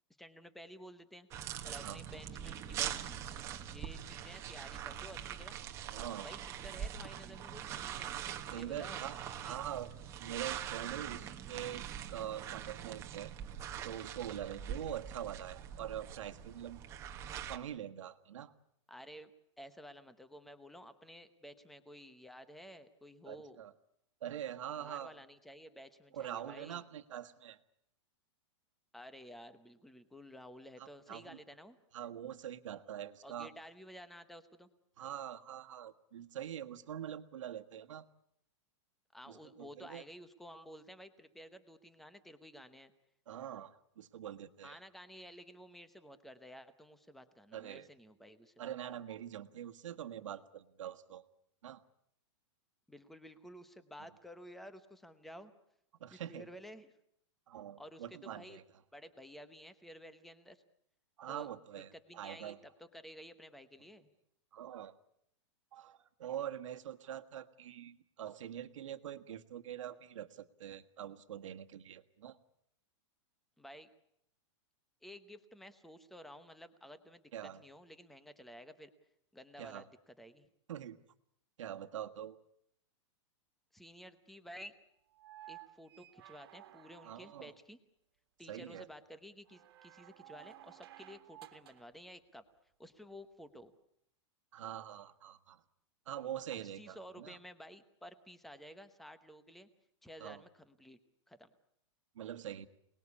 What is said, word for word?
Standard में पहले ही बोल देते हैं, और अपनी बेंच में कि भाई ये चीजें तैयारी कर लो अच्छी तरह। भाई सिंगर है तुम्हारी नजर में कोई सिंगर? हाँ हाँ मेरे फ्रेंड है उसके कॉन्टेक्ट में है, तो उसको बोला रहे वो अच्छा वाला है और प्राइस भी मतलब कम ही लेगा है ना। अरे ऐसा वाला मत को मैं बोला हूँ, अपने बैच में कोई याद है कोई हो? अच्छा। अरे हाँ हाँ वाला नहीं चाहिए, बैच में चाहिए। राहुल है ना अपने क्लास में? अरे यार बिल्कुल बिल्कुल राहुल है, हाँ, तो सही गा लेता है ना वो? हाँ वो सही गाता है उसका, और गिटार भी बजाना आता है उसको तो। हाँ हाँ हाँ सही है, उसको मतलब बुला लेते हैं ना। आ, उ, वो तो आएगा ही, उसको हम बोलते हैं भाई प्रिपेयर कर दो तीन गाने, तेरे को ही गाने हैं। हाँ उसको बोल देते हैं आना गाने है, लेकिन वो मेरे से बहुत करता है यार, तुम उससे बात करना, मेरे से नहीं हो पाएगी उससे। अरे ना ना मेरी जमती है उससे, तो मैं बात करूंगा उसको ना। बिल्कुल बिल्कुल उससे बात करो यार, उसको समझाओ कि फेयरवेल है। और उसके तो भाई बड़े भैया भी हैं फेयरवेल के अंदर, तो दिक्कत भी नहीं आएगी, तब तो करेगा ही अपने भाई के लिए। और मैं सोच रहा था कि सीनियर के लिए कोई गिफ्ट वगैरह भी रख सकते हैं उसको देने के लिए ना। भाई एक गिफ्ट मैं सोच तो रहा हूँ, मतलब अगर तुम्हें दिक्कत नहीं हो, लेकिन महंगा चला जाएगा फिर, गंदा वाला दिक्कत आएगी। क्या बताओ तो? सीनियर की भाई एक फोटो खिंचवाते हैं पूरे उनके बैच की, टीचरों से बात करके कि कि, किसी से खिंचवा लें और सबके लिए एक फोटो फ्रेम बनवा दें या एक कप, उस पे वो फोटो। हाँ हाँ हाँ हाँ हाँ वो सही रहेगा। अस्सी सौ रुपए में भाई पर पीस आ जाएगा, साठ लोगों के लिए छह हजार में कंप्लीट खत्म। मतलब सही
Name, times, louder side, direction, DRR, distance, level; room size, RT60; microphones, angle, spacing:
voice 1, 0.2-1.3 1.6-2.9 3.7-5.6 6.2-8.2 8.5-9.7 18.9-19.3 19.6-23.6 24.8-26.8 28.9-31.8 33.2-34.7 39.1-42.9 44.6-48.8 52.9-55.5 56.1-56.9 57.8-58.6 58.9-60.6 61.3-61.5 61.9-64.1 73.6-73.9 75.0-78.9 79.3-80.5 83.7-84.7 85.5-87.8 88.4-92.4 92.8-93.7 96.5-99.7 100.0-101.0 101.3-101.5, equal, ahead, 11 dB, 0.9 m, -53 dB
sound 1, 1.3-17.6, right 9 dB, 20° right, 1.2 m, -43 dB
voice 2, 1.8-2.2 5.9-6.3 8.5-9.2 9.4-9.9 10.2-11.8 12.1-13.3 13.8-16.8 17.2-18.5 23.2-23.7 24.2-25.1 26.1-27.6 30.8-31.4 31.9-33.5 35.0-38.0 39.3-40.0 43.3-44.8 47.5-47.9 48.6-51.2 51.6-51.8 56.0-56.5 57.5-58.6 61.2-62.6 64.5-64.9 65.7-72.4 77.3-77.6 79.6-79.9 80.7-81.0 81.6-82.4 87.0-87.5 88.5-88.9 94.5-95.6 96.0-97.4 100.2-100.4 102.1-102.7, right 10 dB, 85° right, 7 dB, 1.6 m, -44 dB
sound 2, 85.1-87.6 89.5-91.9 93.6-93.7, right 14 dB, 50° right, 1.8 m, -55 dB
28.0 x 20.0 x 8.4 m, 0.75 s
supercardioid pair, 175°, 16 cm